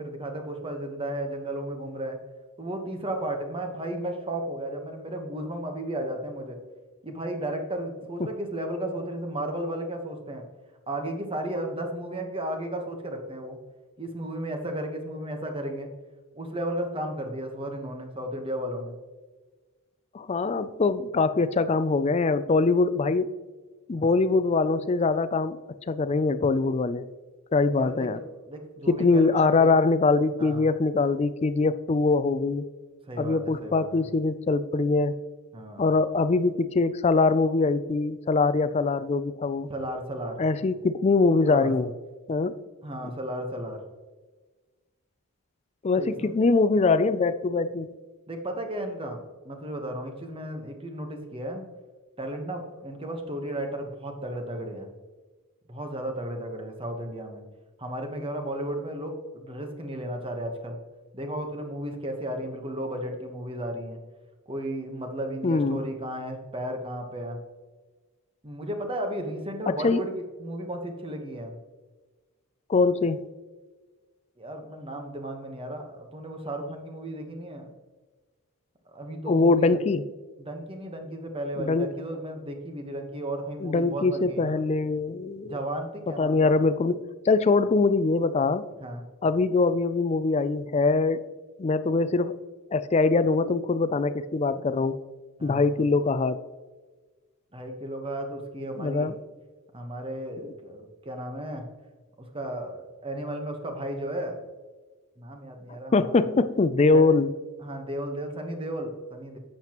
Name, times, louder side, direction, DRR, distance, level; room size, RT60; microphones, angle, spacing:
voice 1, 0.0-2.2 2.6-6.6 7.0-10.4 10.9-13.6 14.0-15.9 16.3-18.9 23.9-24.1 27.7-28.1 28.5-29.7 30.4-30.7 33.1-34.0 35.5-35.9 39.7-40.4 41.5-41.7 42.8-43.8 46.0-46.3 48.3-49.2 49.4-51.7 52.2-54.9 55.7-57.4 57.8-60.8 61.1-64.0 64.5-67.4 68.4-71.6 74.4-77.6 78.9-79.7 80.4-84.6 85.4-86.6 88.8-89.0 95.4-95.7 97.5-99.1 99.7-101.6 102.2-104.4 105.2-106.3 106.9-107.0 107.6-109.4, right 1 dB, 25° right, 4 dB, 1.1 m, -34 dB
voice 2, 20.1-23.3 23.9-25.6 25.9-27.1 27.5-28.2 28.9-32.6 33.2-35.1 35.8-39.7 40.4-41.9 42.3-42.6 45.8-47.9 65.4-65.8 69.7-70.1 72.7-73.2 79.2-80.0 81.6-81.9 83.6-85.6 86.1-88.7 89.2-91.2 91.6-92.4 92.7-95.0 95.4-96.4 98.8-99.1 105.7-107.3, left 3 dB, 30° left, 13 dB, 0.3 m, -23 dB
11.0 x 7.6 x 3.0 m, 1.3 s
head